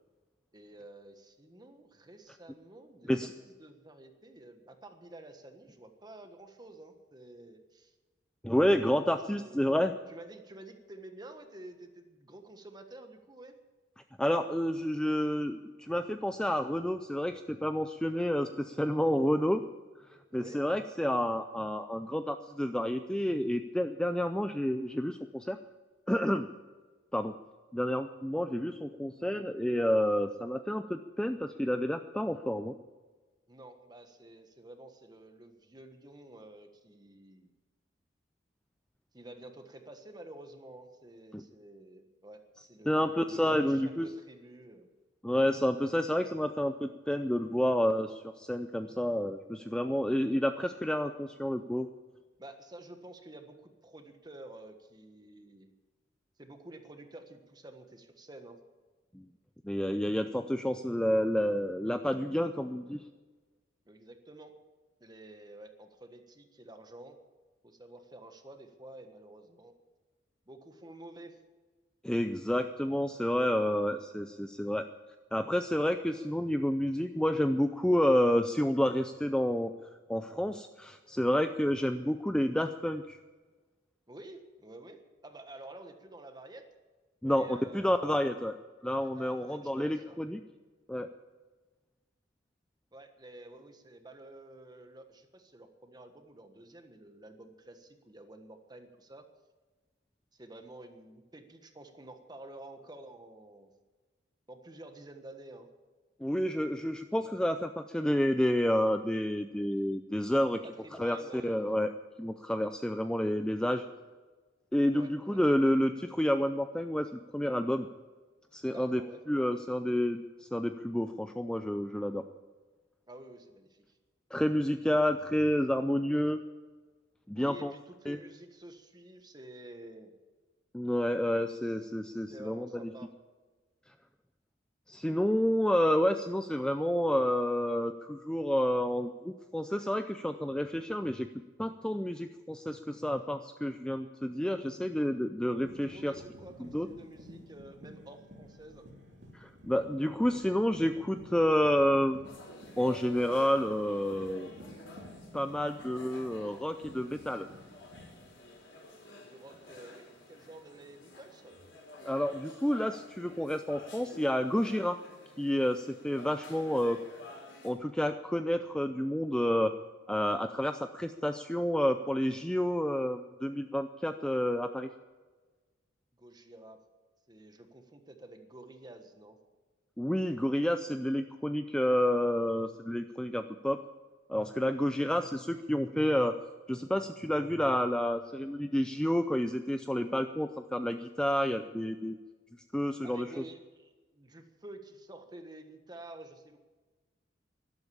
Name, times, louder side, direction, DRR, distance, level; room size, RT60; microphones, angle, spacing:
voice 1, 0.5-3.1 3.4-7.9 9.1-13.6 20.3-20.7 33.5-37.5 39.1-44.9 50.1-50.4 52.4-55.7 56.4-58.6 63.8-64.6 65.0-67.2 67.6-69.7 70.5-71.4 84.1-86.7 87.2-88.4 89.0-90.2 92.9-99.2 100.3-103.7 104.5-105.7 110.6-111.8 114.9-115.4 118.7-119.2 123.1-124.0 127.3-130.1 132.1-133.1 145.1-145.2 145.9-148.9 159.2-161.6 176.1-176.8 177.3-179.4 193.0-196.6, right 1 dB, 20° right, 7 dB, 1.4 m, -50 dB
voice 2, 8.4-9.9 14.2-19.6 20.3-25.6 26.1-26.5 27.1-27.3 27.7-32.7 41.3-41.4 42.9-44.1 45.2-51.9 59.1-59.2 59.6-63.0 72.0-74.8 75.3-79.7 80.1-83.2 87.2-88.5 88.8-90.4 90.9-91.1 106.2-110.6 111.0-111.2 111.4-111.9 112.2-113.8 114.7-117.9 118.5-119.0 119.3-122.2 124.3-126.4 127.3-127.7 128.1-128.2 130.7-132.9 134.9-141.3 141.6-146.1 146.6-146.9 149.3-152.2 152.8-154.5 155.3-157.5 162.1-165.0 165.4-167.0 167.6-169.7 170.1-174.9 180.0-183.8 184.3-186.3 186.7-192.2 192.7-193.4, equal, 5° left, 7 dB, 0.4 m, -29 dB
sound 1, 145.6-159.1 159.3-159.8 161.5-161.7 163.5-164.2, equal, 70° right, 3.5 m, -53 dB
sound 2, 152.2-167.7, left 1 dB, 80° left, 4.9 m, -51 dB
12.5 x 12.0 x 8.6 m, 1.3 s
head